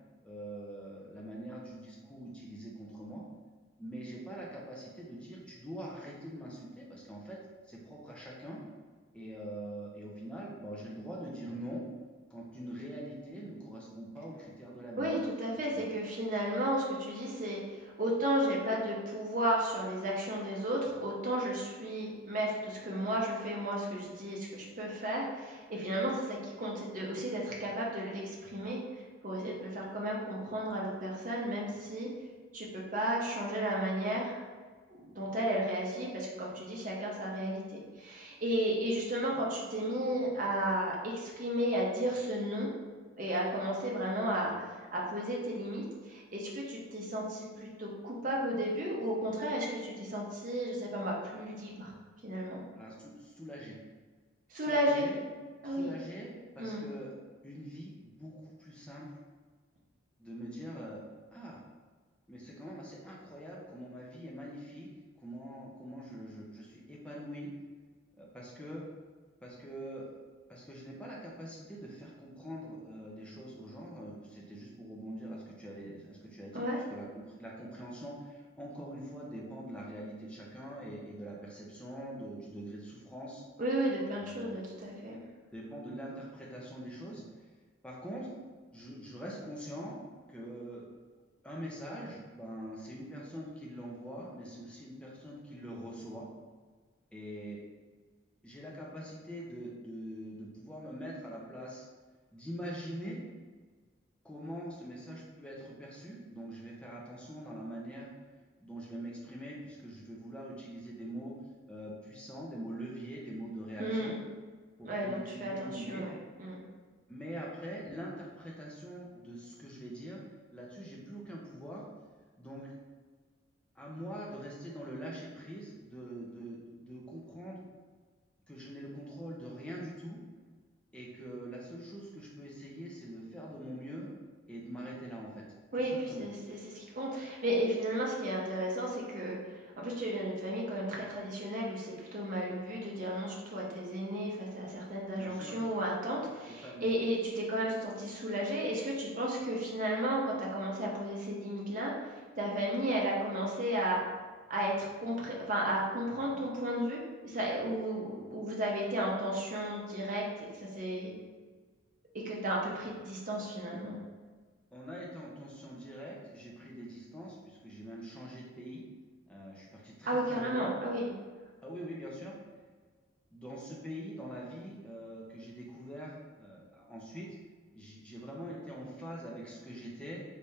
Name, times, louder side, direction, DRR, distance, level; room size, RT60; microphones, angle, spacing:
voice 1, 0.2-3.2 3.8-7.4 7.7-8.6 9.1-11.8 12.3-15.2 15.7-15.9 52.7-53.8 54.5-55.2 55.6-57.1 57.4-59.1 60.2-61.0 61.3-61.6 62.3-64.9 65.2-67.5 68.2-68.8 69.4-70.2 70.5-83.4 84.2-84.6 85.5-87.2 87.8-88.3 88.7-90.0 90.3-90.9 91.4-96.3 97.1-97.6 98.4-101.8 102.3-103.2 104.2-108.1 108.6-111.3 111.7-114.2 114.8-116.1 117.1-120.2 120.5-121.8 122.4-122.7 123.8-127.6 128.5-130.2 130.9-134.1 134.5-135.4 135.9-136.3 145.2-145.6 146.6-146.9 164.7-168.9 169.3-170.7 171.6-172.4 173.3-177.3 177.7-180.2, right 1 dB, 5° left, -4 dB, 0.6 m, -44 dB
voice 2, 15.0-28.8 29.2-32.1 32.5-34.4 35.0-42.7 43.2-51.9 52.2-52.6 54.5-55.1 55.6-55.9 56.6-56.9 76.5-76.8 83.6-85.2 113.8-114.2 114.8-116.1 116.4-116.6 135.7-139.4 139.8-151.9 152.4-154.0 154.5-161.1 162.1-164.0 170.1-171.1, right 1 dB, 40° right, -3 dB, 0.7 m, -33 dB
3.4 x 3.3 x 2.7 m, 1.4 s
head